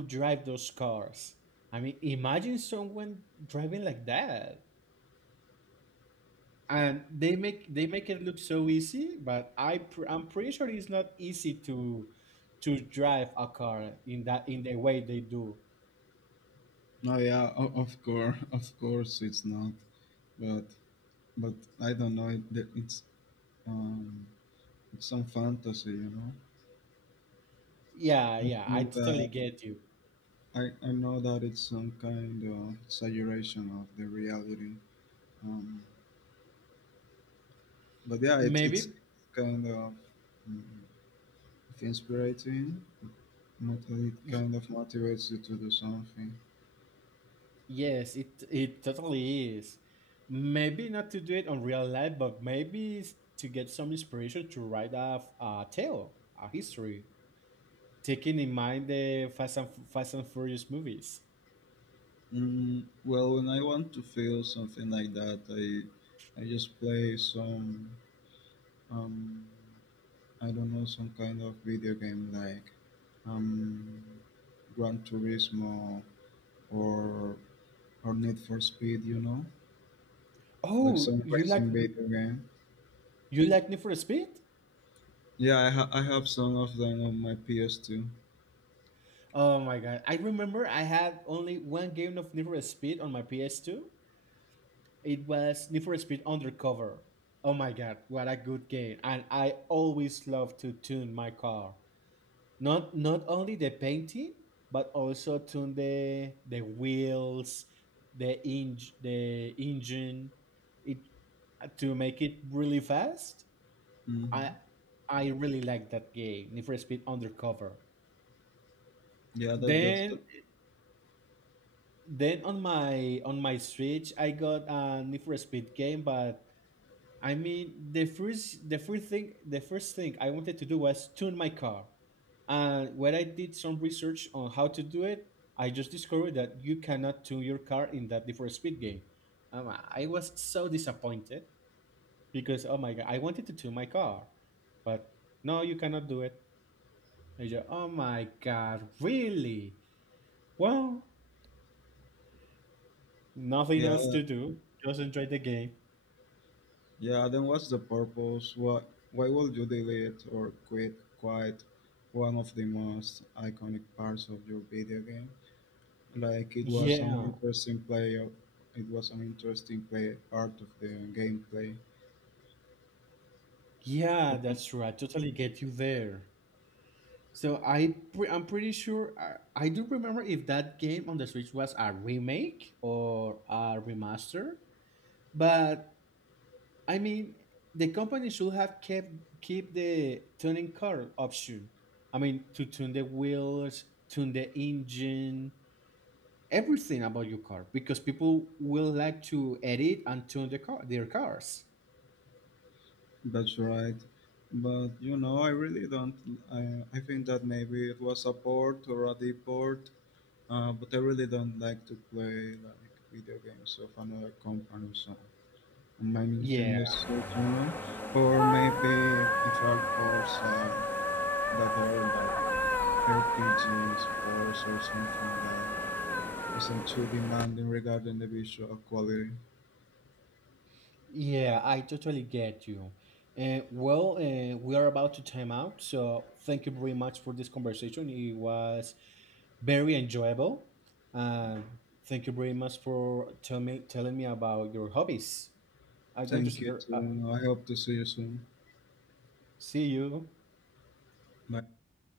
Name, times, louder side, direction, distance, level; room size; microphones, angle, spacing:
voice 1, 0.0-1.3 1.7-4.6 6.7-12.1 12.6-15.6 27.9-29.8 38.4-38.8 44.2-44.4 47.7-49.7 50.3-53.1 53.4-56.1 56.4-57.0 58.0-61.2 80.6-81.6 83.3-84.4 89.3-93.9 95.0-97.0 97.4-101.7 102.6-104.3 104.7-107.6 108.1-110.3 110.8-111.0 111.6-113.3 114.3-114.5 115.1-117.8 119.6-120.2 122.1-126.4 127.2-131.9 132.5-135.2 135.6-139.0 139.5-141.4 142.3-144.3 144.9-145.0 145.4-146.3 147.4-149.7 150.6-151.0 153.4-154.5 154.8-155.7 166.6-167.3 173.8-176.2 177.3-184.6 185.3-185.9 186.9-187.3 187.7-191.7 192.1-193.8 194.1-195.5 196.5-201.6 216.4-217.0 231.1-232.9 233.4-239.2 239.6-240.6 241.1-241.8 242.1-245.5 246.1-247.0 249.6-250.3, right 3 dB, 35° right, 0.5 m, -33 dB
voice 2, 17.0-19.7 20.4-20.6 21.4-23.0 23.7-24.3 25.0-26.3 28.4-29.3 30.5-34.7 35.4-35.9 38.1-38.9 39.3-39.9 40.5-40.8 41.8-42.8 43.6-46.3 62.3-65.9 66.4-67.9 68.9-69.4 70.4-72.6 73.3-74.2 74.8-76.0 76.7-77.4 78.0-79.5 80.8-82.4 85.4-88.1 114.1-114.5 119.3-119.9 153.8-154.2 157.0-158.8 159.1-160.9 161.2-161.5 162.1-165.3 166.1-168.3 168.8-170.5 170.8-171.8 174.5-174.6 203.2-204.0 204.5-209.8 210.5-211.8 212.1-212.7 213.1-215.2 216.0-217.7 218.1-220.8 221.5-222.4 223.1-225.7 226.5-229.4 246.3-248.4 251.5-251.6, left 4 dB, 80° left, 0.5 m, -33 dB
sound 1, 216.9-227.5, left 1 dB, 10° left, 0.6 m, -31 dB
11.5 x 7.7 x 7.2 m
head